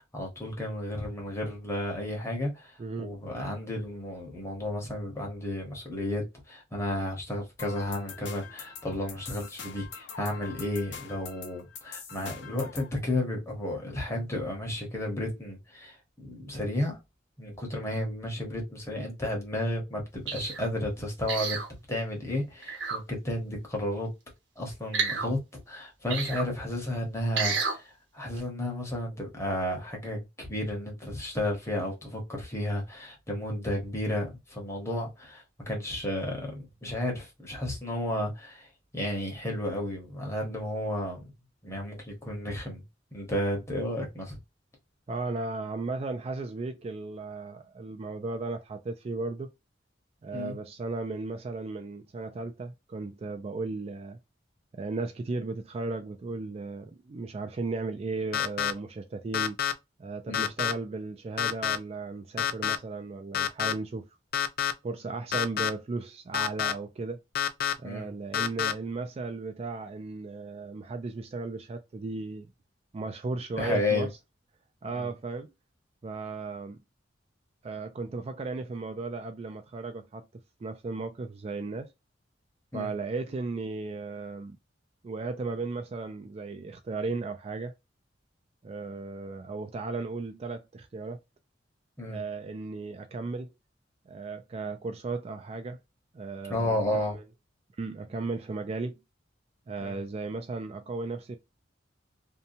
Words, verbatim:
على طول كده، من غير من غير آه، أي حاجة. مم. وعندي المو- الموضوع مثلا بيبقى عندي مسؤوليات. أنا هشتغل في كذا، هعمل كذا. طب لو مشتغلتش في دي هعمل ايه؟ لو مع الوقت انت كده بيبقى هو الحياة بتبقى ماشية كده بريتم سريع. من كتر ما هي ماشية بريتم سريع، انت دماغك ما بتبقاش قادرة تستوعب انت بتعمل ايه. ممكن تدي قرارات اصلا غلط. فانا مش عارف، حاسسها انها حاسسها انها مثلا تبقى حاجة كبيرة ان انت تشتغل فيها او تفكر فيها لمدة كبيرة في الموضوع. ما كانش مش عارف، مش حاسس ان هو يعني حلو قوي على قد ما هو يعني ممكن يكون رخم. انت إنت ايه رأيك مثلا؟ اه انا عامة حاسس بيك ال- الموضوع ده انا اتحطيت فيه برضو. آه، مم. بس انا من مثلا من سنة تالتة كنت بقول آه، ناس كتير بتتخرج بتقول آه، مش عارفين نعمل ايه، آه، مشتتين. آه، طب نشتغل بالشهادة ولا نسافر مثلا ولا نحاول نشوف فرصة احسن بفلوس اعلى او كده. آه، مم. لان المثل بتاع ان آه، محدش بيشتغل بشهادته دي مشهور دي شوية في حقيقية. مصر. اه مم. فاهم. ف آه، كنت بفكر يعني في الموضوع ده قبل ما اتخرج واتحط في نفس الموقف زي الناس. مم. فلقيت اني آه، وقعت ما بين مثلا زي اختيارين او حاجة. آه، او تعالى نقول ثلاث اختيارات. مم. آه، اني اكمل آه، ككورسات او حاجة. اه آه، اه. اكمل. مم، اكمل في مجالي. آه، مم. زي مثلا اقوي نفسي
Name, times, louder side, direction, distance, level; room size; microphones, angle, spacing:
voice 1, 0.1-17.0 17.4-21.6 21.9-24.1 24.6-38.7 38.9-41.2 41.6-42.8 43.1-44.4 50.3-50.5 60.3-60.5 67.8-68.1 73.6-74.1 74.9-75.1 82.7-82.9 92.0-92.2 96.5-97.2 99.8-100.0, left 1 dB, 15° left, 1.1 m, -32 dB
voice 2, 2.8-3.1 26.4-26.5 45.1-49.5 50.2-54.2 54.7-59.6 60.0-64.1 64.8-67.2 67.8-72.5 72.9-74.1 74.8-75.5 76.0-76.8 77.6-80.3 80.6-81.9 82.7-84.6 85.0-87.7 88.6-91.2 92.1-93.5 94.1-95.8 96.1-97.2 97.8-99.0 99.7-101.4, right 3 dB, 35° right, 0.3 m, -35 dB
sound 1, 7.6-12.9, left 6 dB, 70° left, 0.7 m, -44 dB
sound 2, 20.3-20.6 21.3-21.7 22.6-23.0 24.9-25.3 26.1-26.4 27.4-27.8 28.4-28.5, right 5 dB, 85° right, 1.0 m, -30 dB
sound 3, 58.3-58.7 59.3-59.7 60.3-60.7 61.4-61.8 62.4-62.8 63.3-63.7 64.3-64.7 65.3-65.7 66.3-66.7 67.3-67.7 68.3-68.7, left 10 dB, 55° left, 0.4 m, -27 dB
2.7 x 2.2 x 2.6 m
head